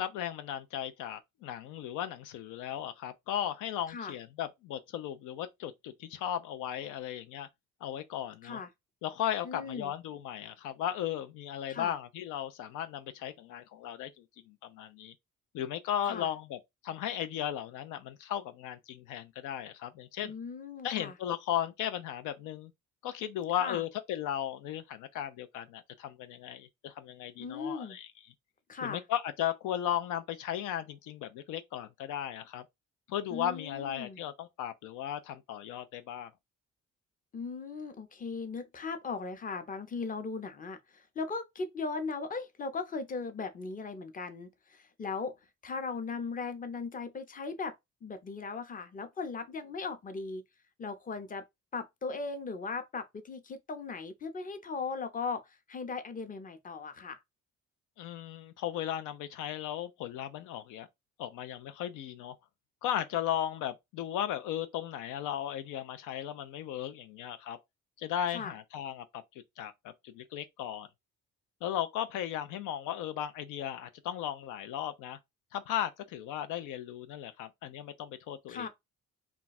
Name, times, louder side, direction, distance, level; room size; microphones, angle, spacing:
voice 1, 0.0-7.5 7.8-8.6 9.0-15.1 15.5-20.3 20.8-22.7 23.0-28.1 28.8-32.6 33.1-36.3 58.0-60.9 61.2-62.3 62.8-67.6 68.0-69.2 69.6-69.7 70.0-70.9 71.6-75.2 75.5-78.7, left 10 dB, 90° left, 0.5 m, -36 dB
voice 2, 9.4-9.9 11.7-11.9 16.1-16.3 20.2-21.2 23.6-23.8 27.4-28.0 28.7-29.0 33.3-34.2 37.3-45.4 45.6-47.7 48.0-50.4 50.8-51.4 51.7-57.2 68.3-68.5 78.5-78.7, left 4 dB, 25° left, 0.6 m, -38 dB
2.4 x 2.3 x 4.0 m
cardioid pair, 90°, 30 cm